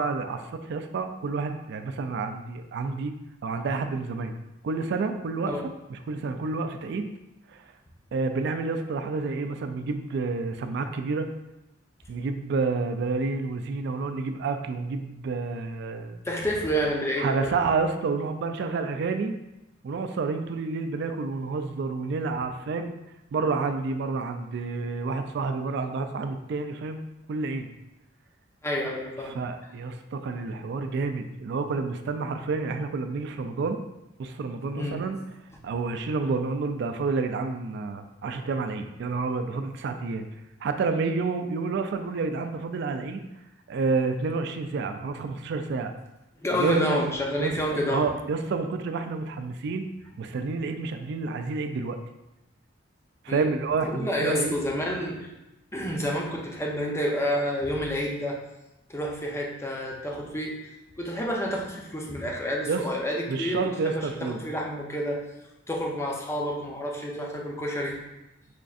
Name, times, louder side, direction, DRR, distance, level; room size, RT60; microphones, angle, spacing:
voice 1, 0.0-3.1 3.4-4.3 4.6-5.6 5.9-7.1 7.5-7.6 8.1-11.3 12.1-16.2 17.2-19.3 19.8-22.9 23.3-27.0 27.3-27.7 29.2-33.8 34.2-35.2 35.6-40.3 40.6-43.2 43.7-45.9 46.5-47.1 47.4-47.5 47.9-49.9 50.2-52.0 53.2-54.6 62.7-62.8 63.3-64.4, right 4 dB, 60° right, 7 dB, 0.3 m, -29 dB
voice 2, 16.2-17.5 28.6-29.5 34.8-35.0 46.4-48.1 53.3-53.5 53.9-55.3 55.7-58.4 58.9-60.5 61.0-65.2 65.7-68.0, equal, 15° left, -1 dB, 0.5 m, -29 dB
5.1 x 2.5 x 2.3 m, 0.94 s
head